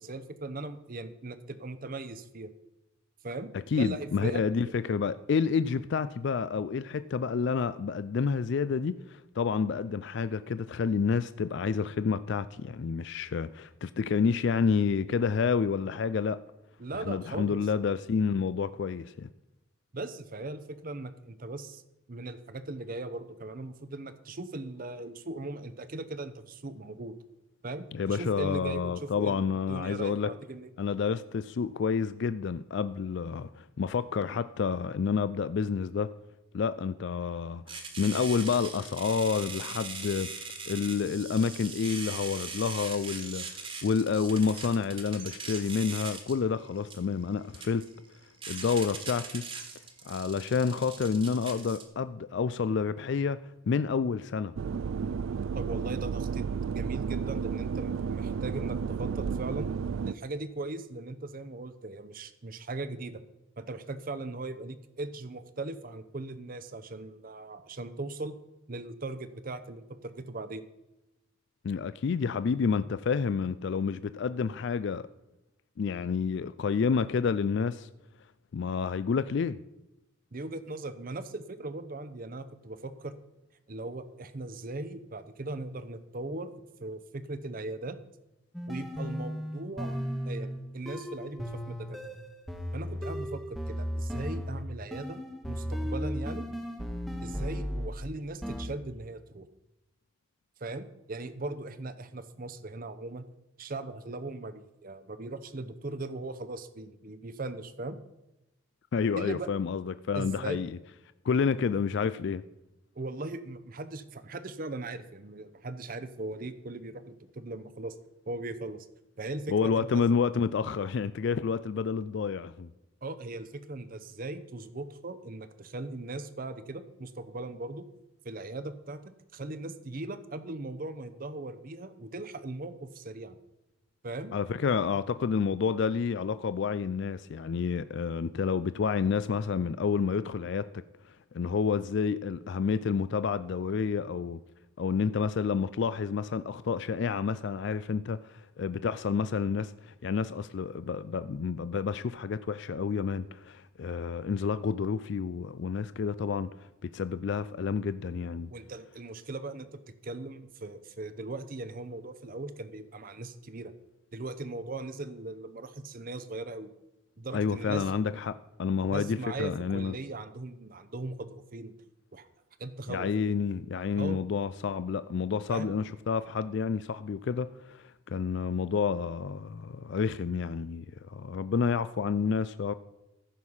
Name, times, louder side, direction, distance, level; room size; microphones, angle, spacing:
voice 1, 0.0-2.5 3.2-4.7 16.8-17.6 19.9-21.8 22.1-27.1 27.6-30.7 55.5-56.5 56.7-59.7 60.0-63.2 63.6-68.3 68.7-70.6 80.3-83.1 83.7-88.0 88.7-90.0 90.3-92.1 92.7-96.5 97.2-99.5 100.6-103.3 103.6-108.0 109.2-109.5 110.1-110.6 113.0-117.9 118.3-118.9 119.2-120.0 123.0-127.8 128.2-133.4 134.0-134.3 158.5-163.7 164.1-166.7 167.2-168.2 168.9-171.7 172.1-172.3 172.6-173.1 174.0-174.2 175.5-175.7, right 2 dB, 45° right, 0.7 m, -39 dB
voice 2, 3.7-16.4 17.0-19.3 27.9-30.3 30.8-36.1 36.5-47.9 48.5-49.4 50.0-53.4 53.7-54.5 71.6-75.1 75.8-77.9 78.5-79.6 108.9-110.8 111.2-112.4 119.5-122.7 134.3-140.7 141.1-144.4 144.8-156.5 156.8-158.5 167.3-170.0 172.9-182.7, left 5 dB, 60° left, 0.3 m, -29 dB
sound 1, 37.7-51.8, right 4 dB, 25° right, 1.5 m, -41 dB
sound 2, 54.6-60.1, right 6 dB, 70° right, 0.3 m, -32 dB
sound 3, 88.5-98.0 98.4-98.6, equal, ahead, 1.0 m, -35 dB
14.5 x 6.3 x 5.5 m
head